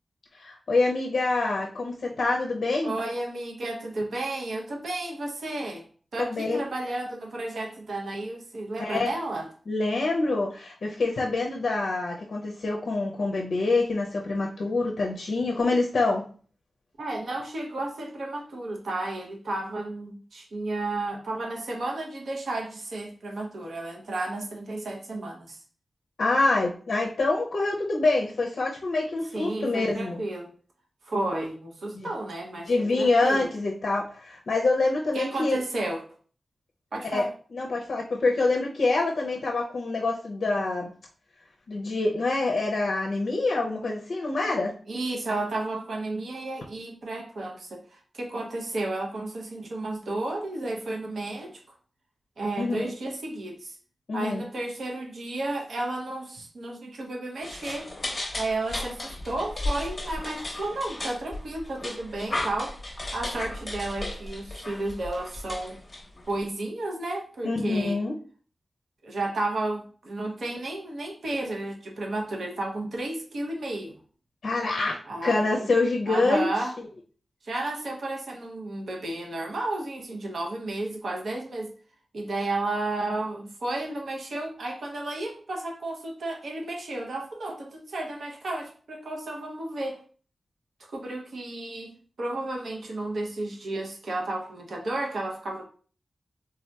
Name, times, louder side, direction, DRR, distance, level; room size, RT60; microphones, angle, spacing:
voice 1, 0.4-3.0 6.2-6.6 8.8-9.1 9.7-16.2 26.2-30.2 31.9-32.1 32.7-35.6 37.0-40.9 41.7-44.7 52.6-52.8 54.1-54.4 67.4-68.2 74.4-76.5 76.8-76.9, left 3 dB, 65° left, -1 dB, 0.5 m, -26 dB
voice 2, 2.8-5.8 6.1-9.5 17.0-25.6 29.3-30.5 31.0-33.5 35.1-36.0 36.9-37.3 44.9-51.6 52.4-53.8 54.1-57.9 58.3-65.8 66.3-68.0 69.0-74.0 75.1-75.7 76.1-76.8 77.4-81.7 82.1-90.0 90.8-95.6, right 2 dB, 70° right, 0 dB, 0.7 m, -32 dB
sound 1, 57.4-66.4, left 1 dB, 30° left, 0.7 m, -35 dB
3.5 x 2.7 x 2.2 m, 0.42 s
wide cardioid pair, 135°, 0 cm